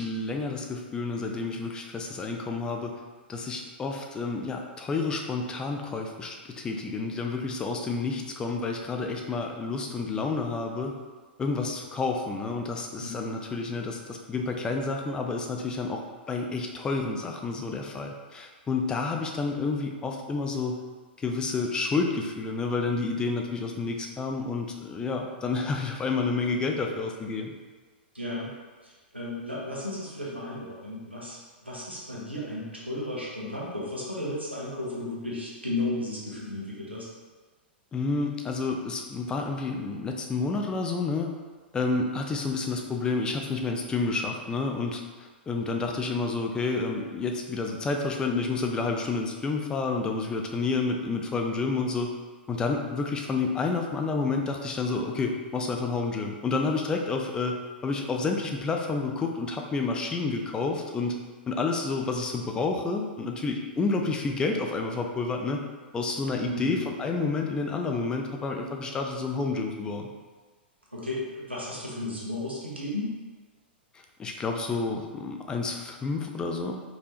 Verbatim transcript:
länger das Gefühl, ne, seitdem ich wirklich festes Einkommen habe, dass ich oft, ähm, ja, teure Spontankäufe sch tätige, die dann wirklich so aus dem Nichts kommen, weil ich gerade echt mal Lust und Laune habe, irgendwas zu kaufen, ne? Und das ist dann natürlich, ne, das das beginnt bei kleinen Sachen, aber ist natürlich dann auch bei echt teuren Sachen so der Fall. Und da habe ich dann irgendwie oft immer so gewisse Schuldgefühle, ne, weil dann die Ideen natürlich aus dem Nix kamen und, äh, ja, dann habe ich auf einmal eine Menge Geld dafür ausgegeben. Ja. Ähm, la lass uns das vielleicht mal einordnen. Was was ist bei dir ein teurer Spontankauf? Was war der letzte Einkauf, wo du wirklich genau dieses Gefühl entwickelt hast? Hm, also, es war irgendwie im letzten Monat oder so, ne, ähm, hatte ich so ein bisschen das Problem, ich habe es nicht mehr ins Gym geschafft, ne? Und, ähm, dann dachte ich immer so: „Okay, ähm, jetzt wieder so Zeit verschwenden, ich muss dann wieder eine halbe Stunde ins Gym fahren und dann muss ich wieder trainieren mit mit vollem Gym und so.“ Und dann wirklich von dem einen auf den anderen Moment dachte ich dann so: „Okay, machst du einfach 'n Home Gym.“ Und dann habe ich direkt auf äh, habe ich auf sämtlichen Plattformen geguckt und habe mir Maschinen gekauft und und alles so, was ich so brauche und natürlich unglaublich viel Geld auf einmal verpulvert, ne? Aus so 'ner Idee von einem Moment in den anderen Moment, habe halt einfach gestartet, so 'n Home Gym zu bauen. Okay, was hast du für 'ne Summe ausgegeben? Ich glaube so, hm, eins Komma fünf oder so.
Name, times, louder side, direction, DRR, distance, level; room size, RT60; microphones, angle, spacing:
voice 1, 0.0-2.9 3.3-10.9 11.4-16.0 16.3-20.8 21.2-27.5 37.9-41.3 41.7-45.0 45.5-52.1 52.5-61.2 61.5-65.6 65.9-70.1 74.2-76.8, left 3 dB, 15° left, 3 dB, 0.5 m, -29 dB
voice 2, 28.1-28.5 28.8-37.1 66.3-66.8 70.9-73.1, left 2 dB, 85° right, -5 dB, 1.1 m, -34 dB
5.0 x 3.4 x 2.8 m, 1.4 s
figure-of-eight pair, 100°, 6 cm